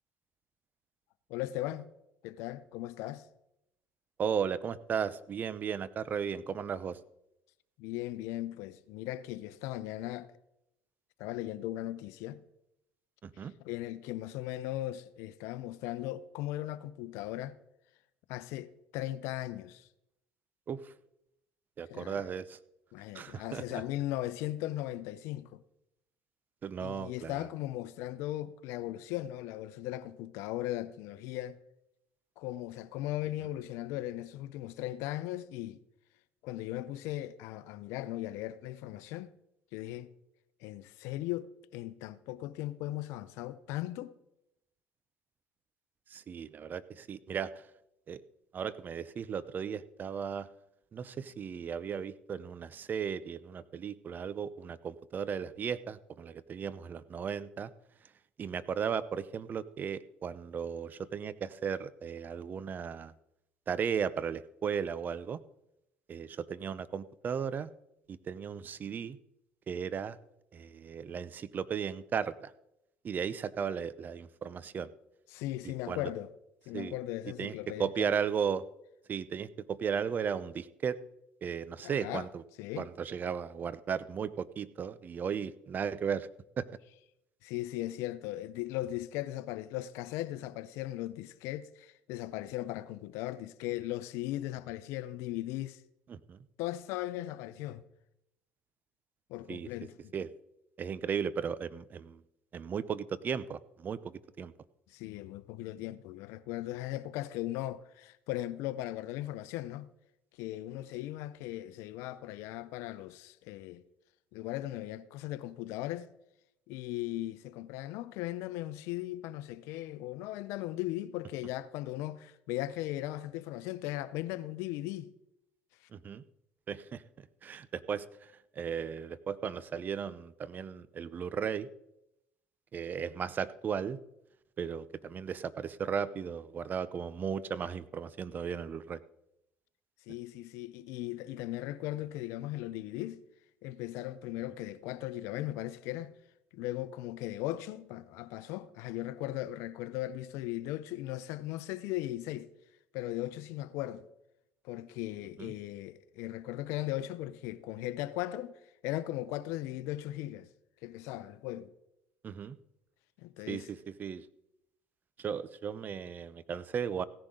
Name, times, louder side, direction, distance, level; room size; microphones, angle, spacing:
voice 1, 1.3-1.9 2.2-3.2 7.8-10.3 11.2-12.4 13.6-17.5 18.3-19.9 21.9-22.3 22.9-25.6 26.8-31.6 32.4-35.8 36.4-39.3 39.7-40.1 40.6-44.1 75.3-76.3 76.7-78.1 81.8-82.3 82.6-82.9 87.4-95.8 96.6-97.8 99.3-100.2 104.9-109.9 110.4-113.8 114.3-116.1 116.7-125.1 140.1-143.2 143.6-146.1 146.5-152.5 152.9-154.1 154.6-158.5 158.8-160.5 160.8-161.7 163.2-163.7, left 15 dB, 75° left, 0.6 m, -38 dB
voice 2, 4.2-7.0 13.2-13.5 20.7-20.9 21.8-22.6 23.1-23.8 26.6-27.5 46.1-47.6 48.1-48.2 48.5-50.5 50.9-57.7 58.4-63.1 63.7-65.4 66.1-67.7 68.1-69.2 69.7-70.2 70.5-72.5 73.0-74.9 75.6-76.1 76.7-76.9 77.4-77.5 77.8-78.6 79.1-81.0 81.4-82.4 82.8-86.3 86.6-86.7 96.1-96.4 99.5-99.7 100.1-100.3 100.8-102.2 102.5-104.5 125.9-126.2 126.7-131.7 132.7-134.0 134.6-139.0 155.4-155.5 162.2-162.6 163.5-164.3 165.2-167.0, right 7 dB, 40° right, 0.7 m, -36 dB
16.0 x 10.5 x 3.8 m
supercardioid pair, 80°, 5 cm